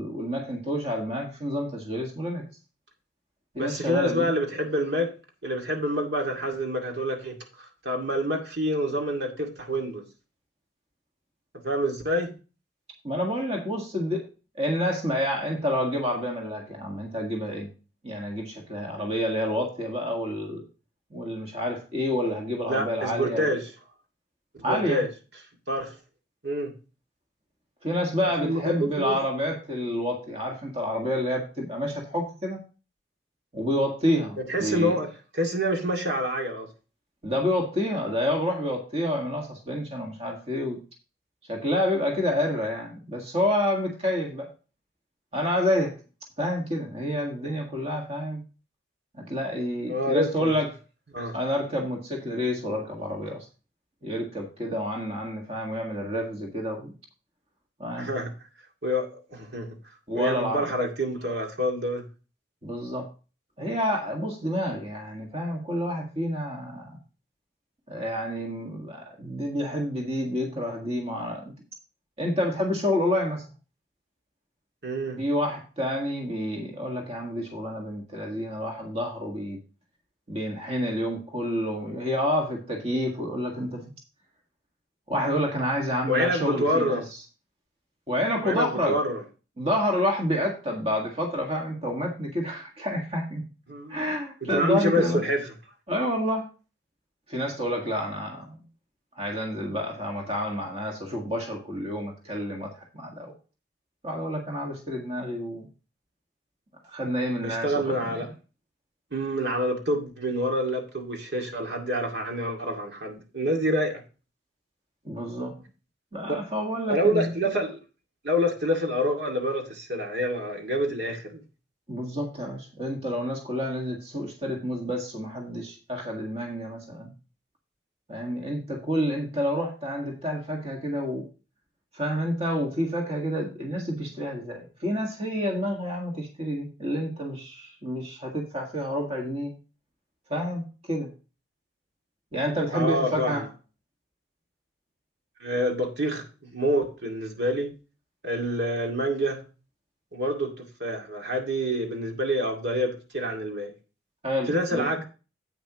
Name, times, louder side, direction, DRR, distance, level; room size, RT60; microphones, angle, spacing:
voice 1, 0.0-2.4 3.6-4.3 13.0-14.3 14.6-17.7 18.0-20.6 21.1-23.5 24.6-25.0 27.8-32.6 33.5-34.9 37.2-40.8 41.5-44.5 45.3-46.0 46.4-48.4 49.1-50.7 51.3-53.5 54.0-56.9 57.8-58.1 60.1-60.7 62.6-63.1 63.6-67.0 67.9-71.5 72.2-73.4 75.2-79.6 80.3-83.9 85.1-87.0 88.1-89.0 89.6-93.4 93.9-95.2 95.9-96.5 97.3-98.6 99.2-103.3 104.0-105.7 106.8-108.2 115.1-115.6 116.1-117.3 121.9-127.1 128.1-131.2 131.9-139.5 140.3-140.6 140.9-141.1 142.3-143.4 154.2-154.9, equal, 35° right, 1 dB, 1.8 m, -29 dB
voice 2, 3.6-5.1 5.4-10.0 11.6-12.3 22.7-23.7 24.7-25.1 25.7-26.0 26.4-26.7 28.4-29.2 34.4-36.7 49.9-50.5 51.1-51.4 58.0-58.3 58.8-59.8 60.1-62.1 74.8-75.2 86.1-87.1 88.4-89.2 93.7-94.0 94.4-95.5 107.4-108.3 109.1-114.0 116.3-116.4 116.9-117.8 118.2-121.4 142.7-143.5 145.4-147.7 148.2-149.4 150.1-153.7 154.5-155.0, equal, 65° right, 2 dB, 2.3 m, -27 dB
10.0 x 8.7 x 3.0 m, 0.33 s
head